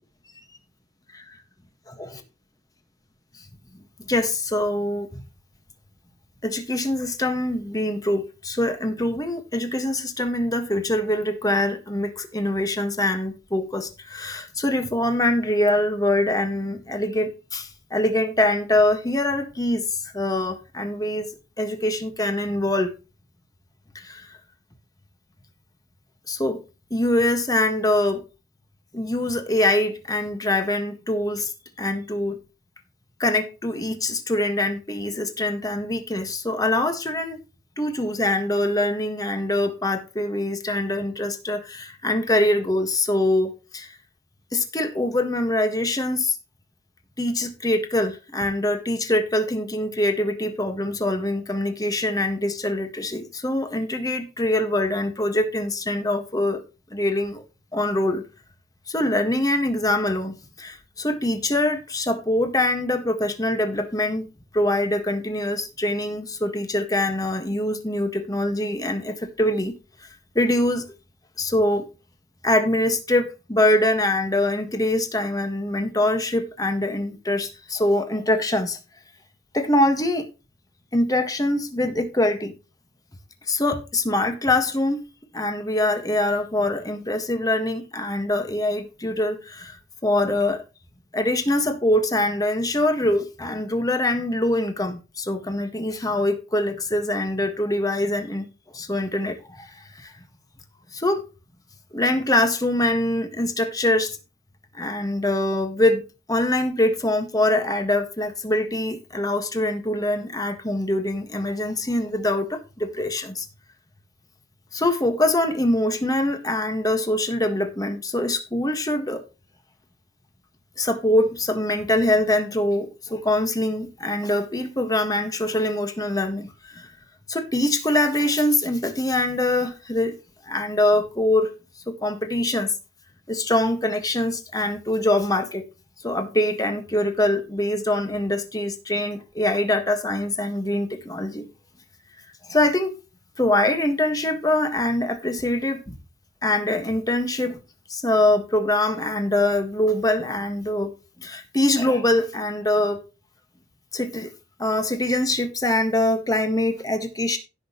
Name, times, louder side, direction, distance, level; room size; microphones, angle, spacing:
voice 1, 4.1-5.2 6.4-21.3 21.6-22.9 24.0-24.3 26.3-26.6 26.9-28.2 28.9-31.5 31.8-32.4 33.2-37.4 37.8-43.9 44.5-46.4 47.2-56.6 56.9-57.4 57.7-58.2 58.9-64.2 64.5-69.7 70.4-70.8 71.4-71.9 72.4-78.8 79.5-80.3 80.9-82.5 83.5-85.0 85.3-90.6 91.1-98.5 98.7-100.1 100.9-101.2 101.9-104.2 104.7-106.0 106.3-113.5 114.7-119.2 120.8-126.9 127.3-130.2 130.4-131.5 131.9-132.8 133.3-135.6 136.0-141.5 142.5-143.0 143.4-146.0 146.4-147.6 147.9-150.9 151.2-153.0 153.9-154.3 154.6-157.4, left 1 dB, 20° left, 1.7 m, -23 dB
16.5 x 6.4 x 3.1 m
head